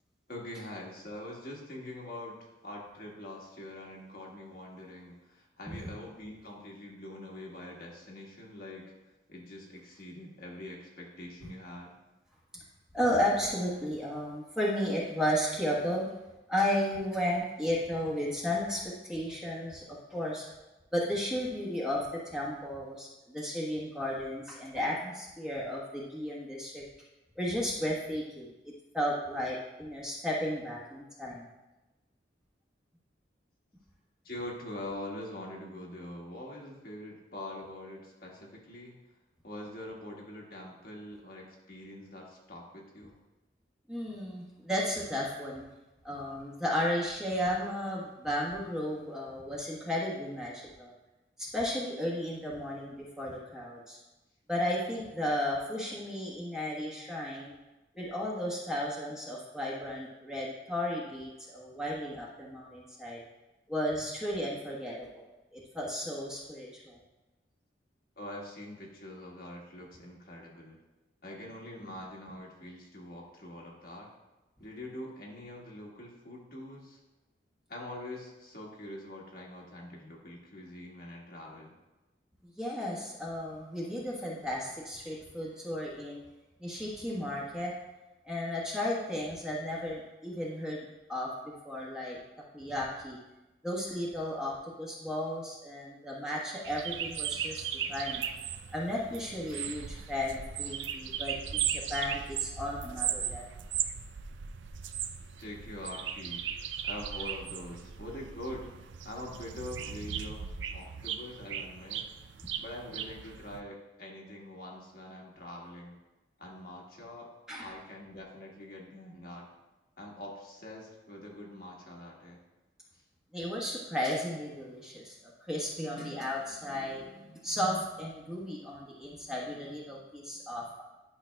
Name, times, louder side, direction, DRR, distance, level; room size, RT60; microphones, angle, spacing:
voice 1, 0.3-8.9 9.3-12.0 34.2-39.0 39.4-43.1 55.9-56.0 68.2-70.8 71.2-74.1 74.6-77.0 77.7-81.7 95.8-95.9 105.4-106.4 106.8-108.7 109.0-112.0 112.6-115.9 116.4-117.3 117.6-119.5 120.0-122.4, left 1 dB, 50° left, -2 dB, 1.4 m, -44 dB
voice 2, 12.9-16.1 16.5-20.4 20.9-22.1 22.3-26.8 27.4-28.5 28.9-31.5 43.9-45.6 46.0-50.9 51.4-54.0 54.5-57.5 57.9-63.2 63.7-65.2 65.5-67.0 82.4-86.2 86.6-87.7 88.2-92.2 92.5-93.2 93.6-94.5 94.8-98.2 98.7-103.4 117.5-117.6 123.3-125.1 125.5-130.8, left 1 dB, 5° right, -6 dB, 1.2 m, -34 dB
sound 1, 96.6-113.6, right 8 dB, 85° right, 0.4 m, -37 dB
11.0 x 5.8 x 2.2 m, 1.1 s
head